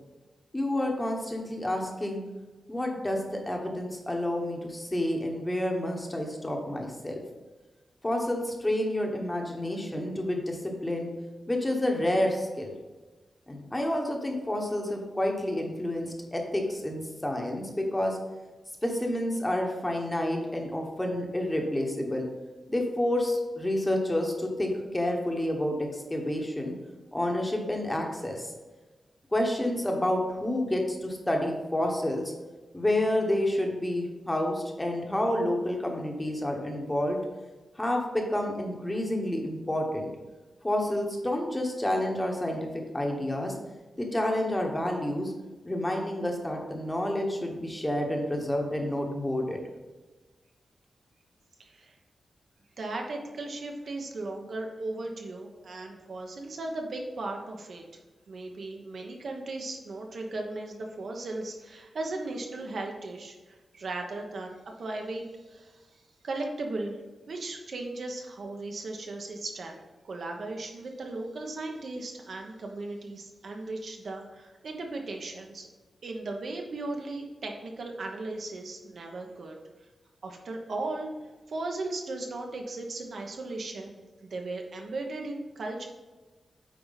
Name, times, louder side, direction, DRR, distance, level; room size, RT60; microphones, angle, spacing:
voice 1, 0.5-2.2 2.7-7.2 8.0-11.1 11.5-12.7 13.5-18.2 18.8-22.3 22.7-26.7 27.1-28.5 29.3-32.2 32.7-37.2 37.8-40.1 40.6-42.6 42.9-43.5 44.0-45.3 45.6-49.6, left 1 dB, 15° left, 1 dB, 1.2 m, -29 dB
voice 2, 51.6-52.0 52.8-57.8 58.3-67.0 67.3-69.8 70.0-75.7 76.0-79.6 80.2-81.1 81.5-85.9, right 2 dB, 65° right, 2 dB, 1.1 m, -37 dB
8.5 x 4.6 x 4.1 m, 1.2 s
wide cardioid pair, 130°, 0 cm